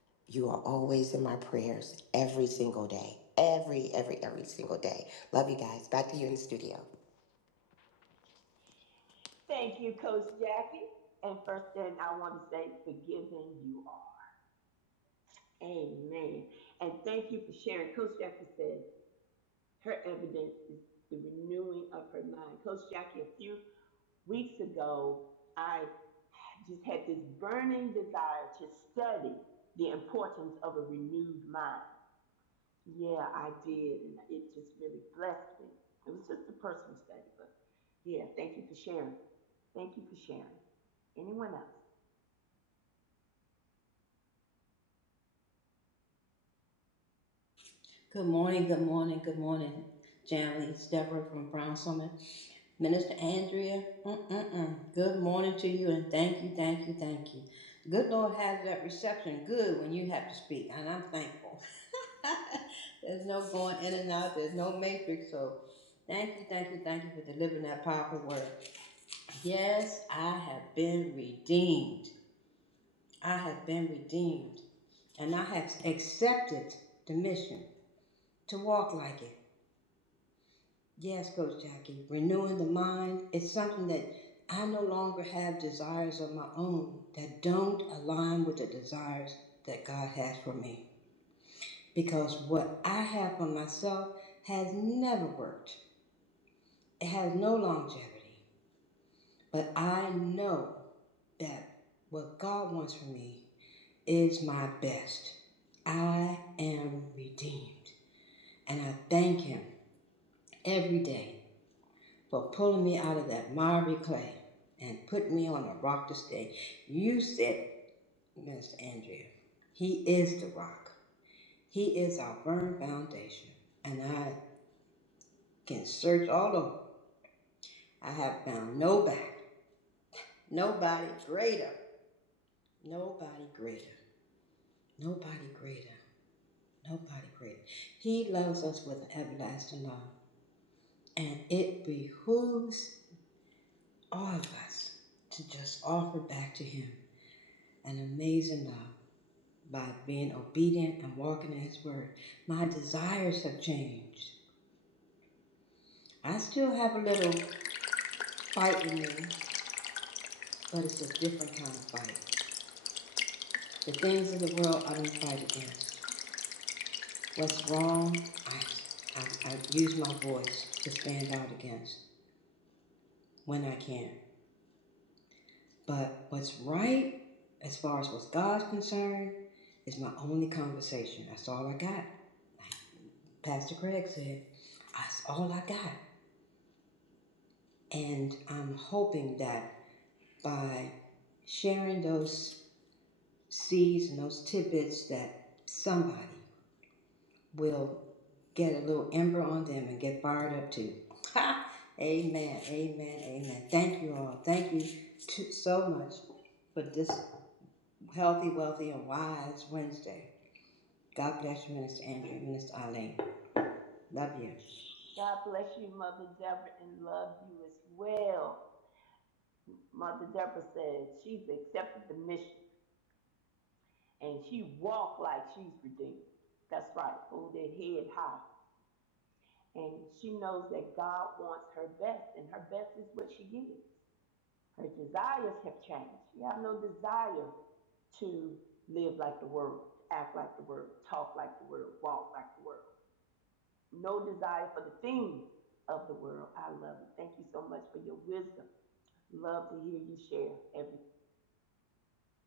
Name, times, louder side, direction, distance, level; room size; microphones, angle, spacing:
voice 1, 0.3-6.8, left 9 dB, 85° left, 1.5 m, -34 dB
voice 2, 9.5-10.9 11.2-14.3 15.3-18.3 18.6-18.8 19.8-20.8 21.1-23.6 24.3-25.2 25.6-25.9 26.3-28.7 29.0-29.4 29.8-31.9 32.9-35.7 36.1-37.5 38.1-39.1 39.7-40.5 41.2-41.6 215.2-218.5 219.7-222.5 224.2-226.2 226.7-228.4 229.7-233.8 234.8-237.5 238.1-238.6 238.9-239.8 240.1-242.8 243.9-245.4 245.9-248.5 249.3-251.0, right 8 dB, 70° right, 1.3 m, -40 dB
voice 3, 47.9-65.5 66.1-72.0 73.2-74.5 75.1-76.6 77.1-77.6 78.5-79.3 81.0-89.3 89.6-90.8 91.4-95.8 97.0-98.4 99.5-100.7 101.4-101.6 102.1-105.3 105.8-107.7 108.1-109.7 110.6-111.3 112.0-114.3 114.8-117.6 118.4-119.3 119.7-120.8 121.3-123.5 123.8-124.3 125.7-126.7 127.6-129.3 130.1-130.2 130.5-131.7 132.8-133.9 135.0-136.0 136.8-140.1 141.2-142.9 144.1-144.9 145.3-147.5 147.8-148.9 149.6-154.3 155.9-157.4 158.5-159.3 160.7-162.2 163.7-165.9 167.0-168.8 169.1-172.0 173.5-174.2 175.5-175.6 175.9-177.1 177.6-182.0 182.6-183.1 183.4-185.9 187.9-190.0 190.4-190.9 191.5-192.5 193.5-195.3 195.7-196.4 197.5-198.0 198.5-201.0 201.2-206.4 206.8-207.2 208.0-210.3 211.2-213.3 213.5-213.7 214.1-215.2, equal, 5° left, 1.2 m, -35 dB
Sound of water stream, 157.1-171.4, left 10 dB, 65° left, 0.9 m, -40 dB
11.0 x 7.4 x 5.4 m
omnidirectional pair, 2.0 m